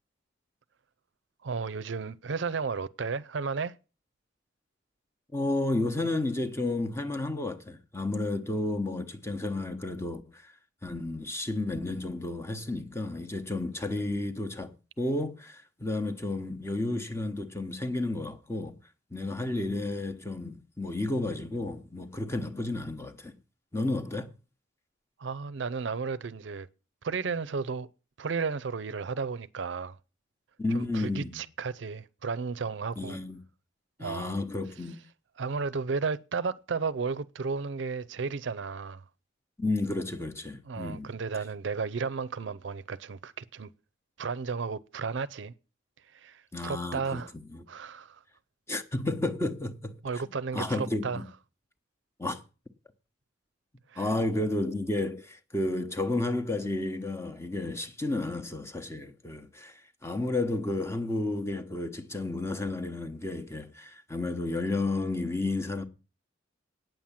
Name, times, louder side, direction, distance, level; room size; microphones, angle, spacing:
voice 1, 1.4-3.8 25.2-26.7 27.0-27.9 28.2-30.0 30.7-33.2 34.0-34.3 35.4-39.0 40.7-43.7 44.2-45.5 46.1-47.3 47.7-48.2 50.0-51.2 53.9-54.1 58.1-58.2, right 5 dB, 70° right, 0.5 m, -33 dB
voice 2, 5.3-10.5 10.8-18.7 19.1-23.4 23.7-24.3 30.6-31.4 33.0-33.4 34.0-35.0 39.6-41.1 46.5-47.2 47.5-47.6 48.7-49.9 50.5-51.2 52.2-52.4 54.0-65.9, left 2 dB, 15° left, 0.9 m, -32 dB
9.1 x 7.5 x 7.2 m
head